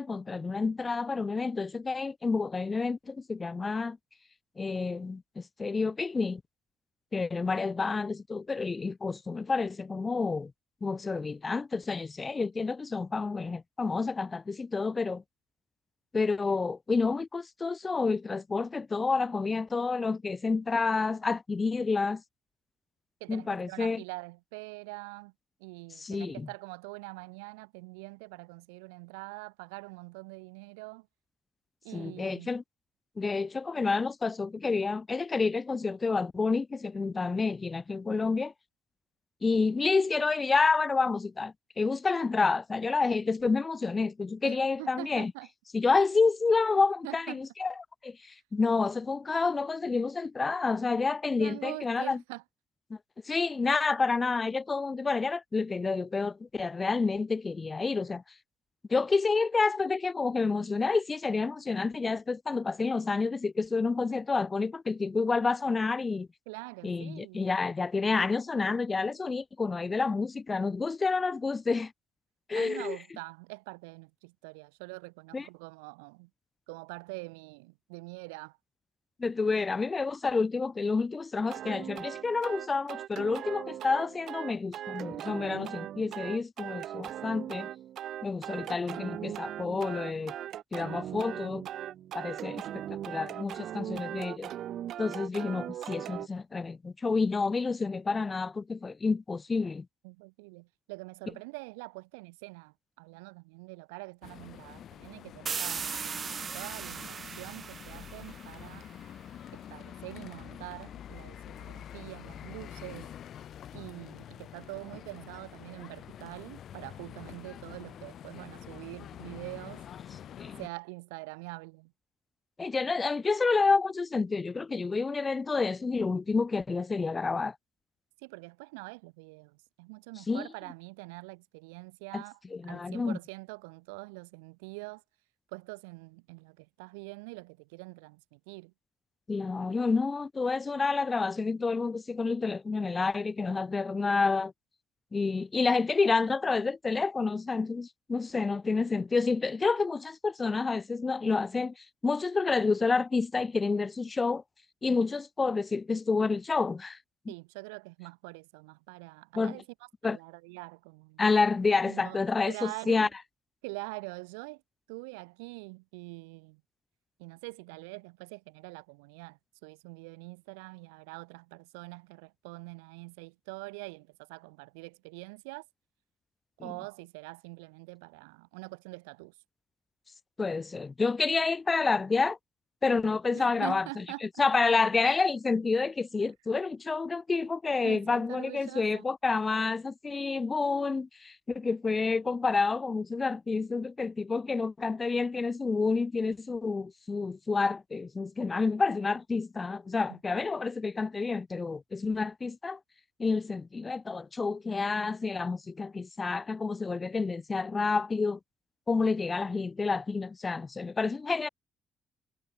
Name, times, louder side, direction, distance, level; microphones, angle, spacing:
voice 1, 0.0-4.0 4.6-6.4 7.1-10.5 10.8-15.2 16.1-22.2 23.3-24.0 26.0-26.5 31.9-32.6 33.2-38.5 39.4-45.3 45.7-47.7 48.0-52.2 52.9-53.0 53.2-58.2 58.9-66.3 66.8-71.9 72.5-73.0 75.3-75.5 79.2-87.7 88.2-90.3 90.7-91.6 92.1-94.5 95.0-99.9 120.4-120.6 122.6-127.6 130.3-130.5 132.1-132.2 132.5-133.2 139.3-144.5 145.1-154.4 154.8-157.0 159.4-159.6 160.0-160.2 161.2-163.1 176.6-176.7 180.4-182.4 182.8-183.8 184.2-202.8 203.2-208.4 208.9-211.5, left 4 dB, 35° left, 0.6 m, -29 dB
voice 2, 23.2-25.3 25.6-31.1 31.8-32.6 44.4-45.5 47.0-47.4 51.4-52.4 66.5-67.5 72.5-76.3 76.7-78.6 100.0-105.9 106.5-108.9 109.5-113.1 113.7-119.8 120.6-121.9 128.2-132.4 132.7-135.0 135.5-138.7 157.3-159.6 160.0-161.2 161.8-163.1 163.6-164.6 164.9-166.6 167.2-175.6 176.6-179.4 183.3-184.3 187.8-189.0 200.1-200.2, right 29 dB, 85° right, 5.8 m, -44 dB
sound 1, 81.5-96.3, right 11 dB, 65° right, 0.6 m, -39 dB
sound 2, 104.2-120.7, left 10 dB, 65° left, 2.4 m, -46 dB
sound 3, 105.5-109.1, right 6 dB, 50° right, 1.7 m, -38 dB
hypercardioid pair, 45°, 0 cm